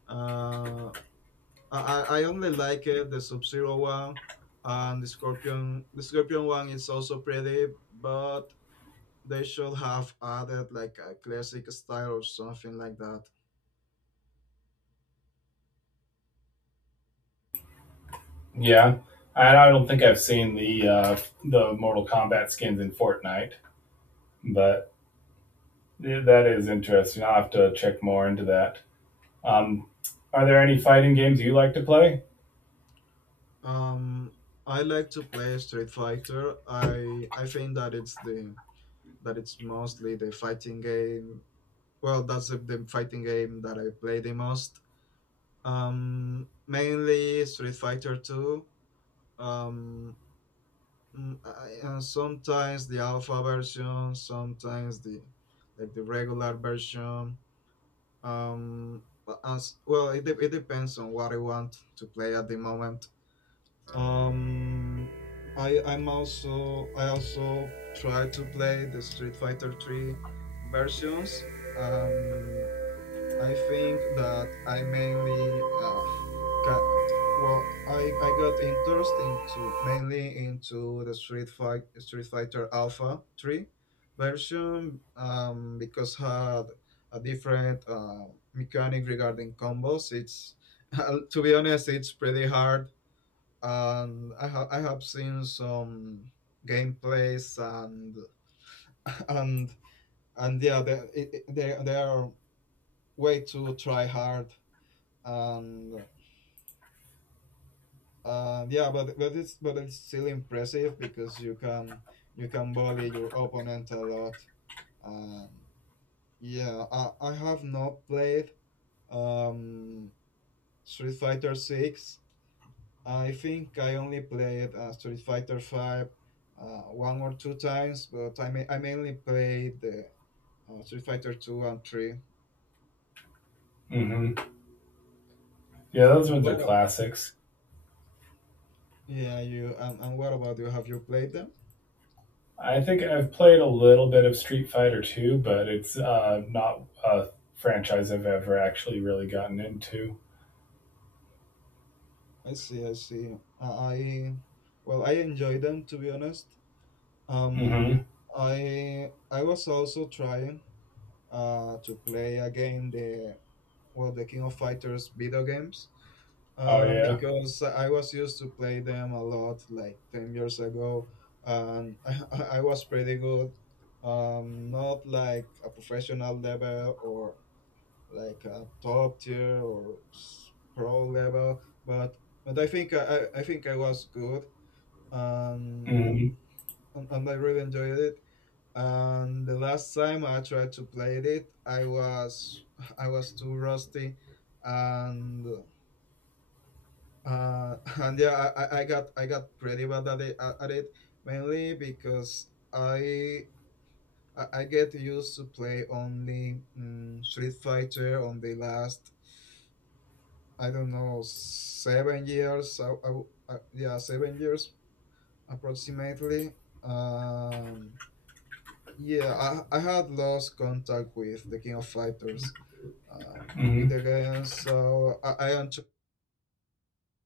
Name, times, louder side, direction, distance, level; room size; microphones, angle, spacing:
voice 1, 0.1-0.9 1.7-4.2 4.6-8.4 9.2-13.2 33.6-34.3 34.7-38.6 39.2-41.4 42.0-44.7 45.6-48.6 49.4-50.1 51.1-55.2 55.8-57.4 58.2-59.0 59.3-63.0 63.9-65.1 65.6-70.2 70.6-71.4 71.8-72.7 73.4-76.2 76.6-76.9 77.4-83.7 84.2-86.7 87.1-90.5 90.9-92.9 93.6-96.3 96.6-98.3 98.6-99.7 100.4-102.3 103.2-104.5 105.2-106.0 108.2-112.0 112.3-114.3 115.0-115.6 116.4-118.5 119.1-120.1 120.9-122.2 123.0-126.1 126.6-130.1 130.7-132.2 136.3-136.7 139.1-141.5 152.4-154.4 154.9-156.4 157.3-158.0 158.3-160.6 161.3-163.4 163.9-165.9 166.6-171.0 171.4-173.5 174.0-177.3 178.1-180.5 180.8-181.6 181.9-182.1 182.5-184.5 185.1-186.2 186.9-188.1 188.7-194.1 194.6-195.6 197.2-200.9 201.2-202.4 202.7-203.4 204.3-209.0 209.3-209.6 210.6-214.7 215.5-216.5 216.8-218.0 219.0-222.5 223.1-225.8, left 5 dB, 75° left, 0.6 m, -31 dB
voice 2, 18.5-19.0 19.4-23.5 24.4-24.8 26.0-28.7 29.4-29.8 30.3-32.2 36.8-36.9 133.9-134.5 135.9-137.3 142.6-147.3 147.6-150.1 157.5-158.0 166.7-167.2 185.9-186.3 222.8-222.9 223.3-223.9, left 2 dB, 10° left, 0.5 m, -22 dB
sound 1, 63.9-80.0, right 5 dB, 45° right, 0.5 m, -31 dB
2.4 x 2.0 x 2.6 m
head